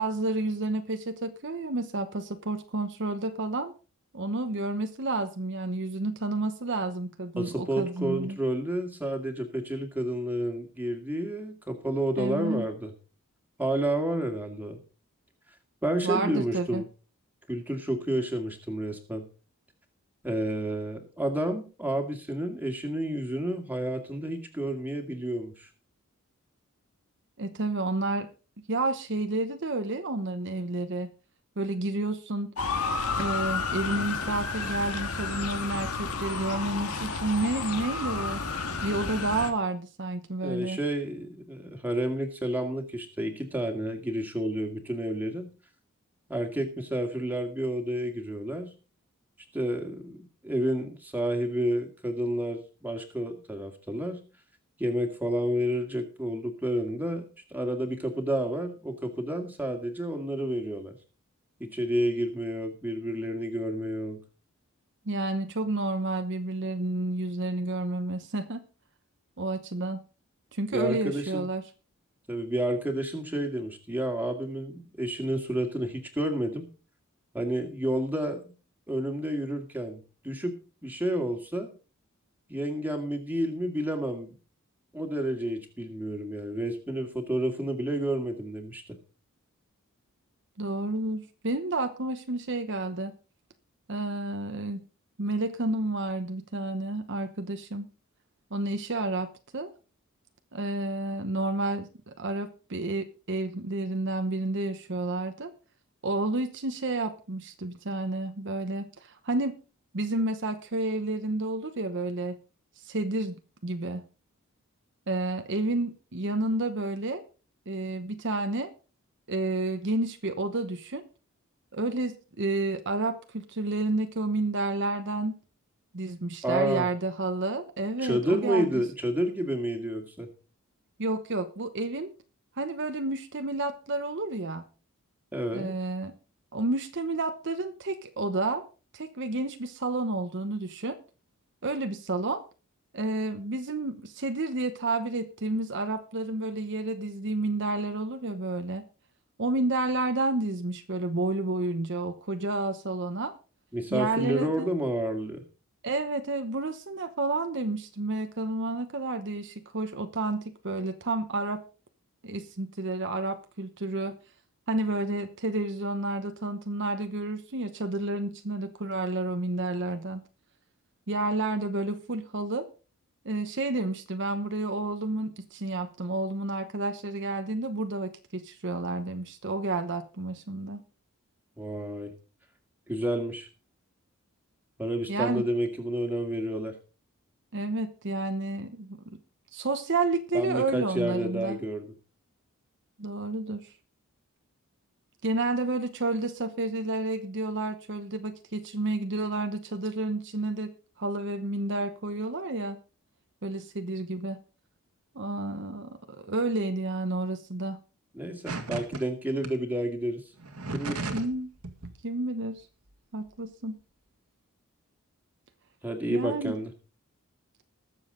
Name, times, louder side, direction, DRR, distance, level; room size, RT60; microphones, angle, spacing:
voice 1, 0.0-3.7 4.1-8.4 12.2-12.6 16.0-16.8 27.4-28.3 28.7-31.1 31.6-32.5 33.2-38.4 38.8-40.8 65.1-68.6 69.4-70.0 70.5-71.6 90.6-93.1 93.9-94.8 95.2-97.9 98.5-99.3 99.5-99.7 100.5-105.5 106.0-109.6 109.9-112.4 112.8-113.3 113.6-114.1 115.1-117.2 117.7-118.7 119.3-121.0 121.7-125.4 125.9-128.8 131.0-132.1 132.6-134.6 135.5-136.1 136.5-138.7 138.9-141.0 141.6-142.4 142.9-148.8 149.4-153.3 153.9-154.7 155.8-161.6 162.2-164.2 164.7-170.2 171.1-172.6 173.2-180.8 185.1-185.4 187.5-189.0 189.5-191.6 193.0-193.7 195.2-200.7 201.0-202.8 203.4-204.4 205.1-207.8 211.1-211.5 212.0-212.6 213.1-213.8 216.1-216.6, right 2 dB, 55° right, 7 dB, 1.0 m, -30 dB
voice 2, 7.4-12.9 13.6-14.8 15.8-16.8 17.5-19.3 20.2-25.7 40.4-45.5 46.3-48.7 49.5-54.2 54.8-61.0 61.6-64.2 70.7-71.5 72.3-76.7 77.3-78.5 78.9-81.7 82.5-84.3 84.9-89.0 126.4-126.9 128.0-130.3 135.3-135.8 153.7-155.4 181.6-182.1 182.9-183.5 184.8-186.8 190.3-191.9 208.1-210.2 210.7-211.1 215.8-216.7, right 1 dB, 10° right, 3 dB, 2.2 m, -30 dB
Motor vehicle (road) / Siren, 32.6-39.5, left 4 dB, 80° left, 1.8 m, -31 dB
sound 1, 208.5-209.0 209.4-209.5 210.4-211.3 211.6-211.9, right 2 dB, 85° right, 2.1 m, -34 dB
20.5 x 7.3 x 3.9 m, 0.34 s
head